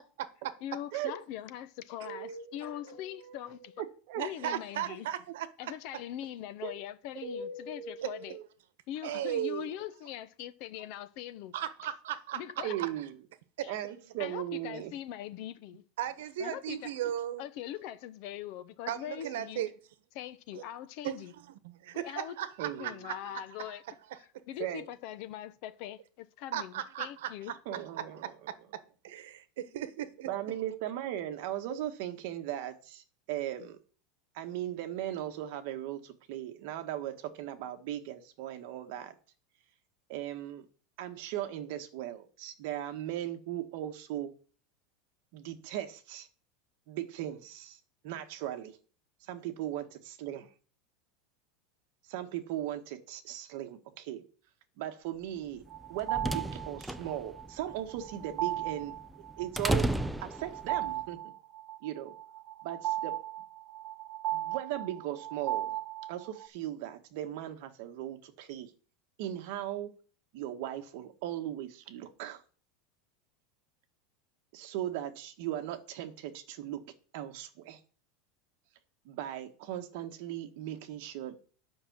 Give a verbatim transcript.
You clap your hands to chorus. You sing songs. We remind this, especially me and Anoy. I'm telling you, today's recording. You hey. you will use me as case study, and I'll say no. Because I hope you can see my D P. I can see I your D P. You can, okay, look at it very well because I'm very looking at you, it. Thank you. I'll change it. I'll, ah, God. Did you see Pastor Jiman's Pepe? It's coming. Thank you. But Minister Marion, I was also thinking that um, I mean the men also have a role to play. Now that we're talking about big and small and all that, um, I'm sure in this world there are men who also detest big things naturally. Some people want it slim. Some people want it slim, okay. But for me, whether big or small, some also see the big and it all upsets them, you know. But the, whether big or small, I also feel that the man has a role to play in how your wife will always look, so that you are not tempted to look elsewhere by constantly making sure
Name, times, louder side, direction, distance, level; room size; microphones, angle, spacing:
voice 1, 0.6-3.7 4.2-5.1 5.6-8.4 8.9-11.5 12.3-12.7 13.6-13.7 14.2-15.8 16.4-16.9 17.4-19.7 20.1-21.3 22.0-22.3 22.8-23.8 24.5-27.8, left 11 dB, 45° left, 0.8 m, -42 dB
voice 2, 2.0-4.6 6.6-6.7 7.2-8.4 12.6-13.1 13.7-14.9 22.6-23.0 24.6-24.8 27.7-28.3 30.3-33.8 34.3-39.1 40.1-40.6 41.0-44.3 45.3-46.3 46.9-47.8 48.0-48.8 49.3-50.4 52.1-54.2 54.8-55.6 55.9-59.0 59.4-61.3 61.8-62.1 62.6-63.2 64.3-65.8 66.1-68.7 69.2-69.9 70.3-72.4 74.5-76.8 77.1-77.8 79.0-81.4, right 12 dB, 55° right, 1.4 m, -38 dB
voice 3, 4.2-5.7 8.0-8.1 9.0-9.7 11.5-13.0 13.6-13.9 16.0-17.5 18.9-19.7 20.5-20.6 21.0-23.7 24.1-24.2 26.5-28.6 29.0-30.3, right 11 dB, 85° right, 1.1 m, -37 dB
sound 1, 55.6-60.9, right 1 dB, ahead, 0.4 m, -34 dB
sound 2, 55.7-66.5, right 14 dB, 40° right, 1.0 m, -37 dB
10.0 x 5.7 x 7.2 m
supercardioid pair, 175°, 0 cm